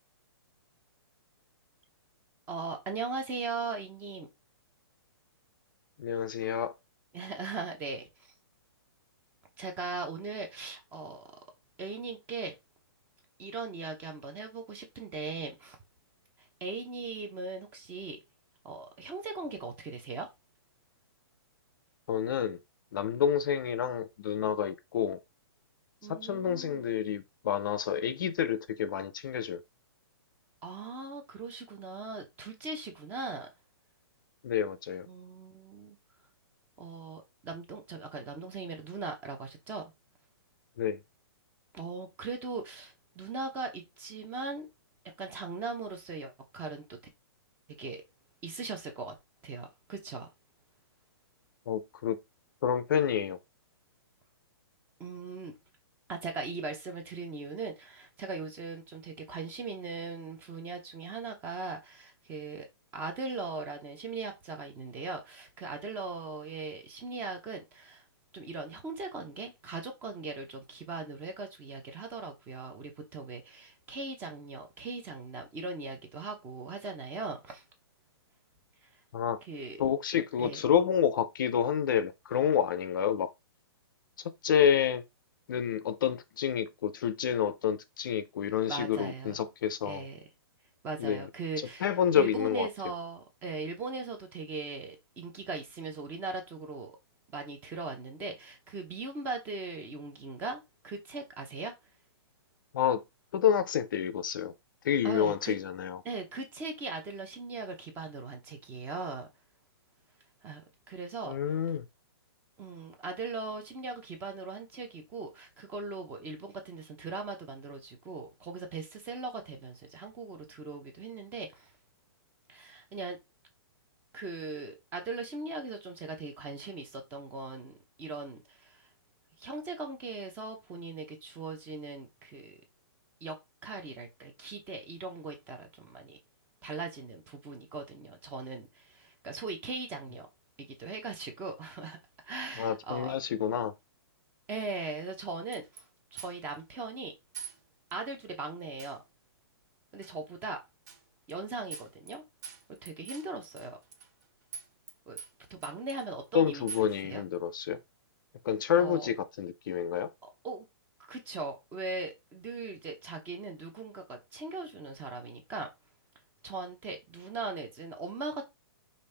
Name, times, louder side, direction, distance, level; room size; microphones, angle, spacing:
voice 1, 2.5-4.3 7.1-8.3 9.6-11.3 11.8-12.5 13.4-15.8 16.6-18.2 18.6-20.3 26.0-26.8 30.6-33.5 35.1-36.0 36.8-39.8 41.7-44.7 45.2-47.0 47.8-48.0 48.4-49.1 49.4-50.3 55.0-55.5 56.1-62.7 62.9-68.0 68.3-77.6 79.4-79.8 80.4-80.6 88.7-89.3 89.8-90.2 90.8-96.9 97.3-101.7 105.0-105.5 106.0-109.3 110.4-110.6 110.9-111.4 112.6-121.7 122.5-123.2 124.1-128.9 129.4-132.6 133.2-133.4 133.6-136.2 136.6-140.3 140.6-142.0 142.2-143.1 144.5-145.9 146.1-147.1 147.9-149.0 149.9-150.6 151.3-152.2 152.8-153.8 155.1-155.2 155.5-157.2 158.8-159.1 160.4-160.6 161.1-165.7 166.4-168.4, right 3 dB, 15° right, 0.7 m, -39 dB
voice 2, 6.0-6.7 22.1-22.6 22.9-25.2 26.1-29.6 34.4-35.1 40.8-41.0 51.7-52.2 52.6-53.4 79.1-79.4 79.8-83.3 84.4-85.0 85.5-90.1 91.0-91.3 91.8-92.7 102.7-103.0 103.3-104.5 104.8-106.0 111.2-111.8 142.6-143.7 156.3-157.8 158.4-160.1, left 8 dB, 50° left, 0.5 m, -29 dB
sound 1, 145.5-145.8 146.2-146.6 147.3-147.6 147.9-148.0 148.8-149.0 150.0-150.1 150.9-151.0 151.3-151.4 151.7-152.1 152.4-154.2 154.5-154.9 155.2-156.1 156.7-156.9, right 6 dB, 40° right, 1.1 m, -44 dB
5.2 x 2.6 x 3.3 m
hypercardioid pair, 165°, 14 cm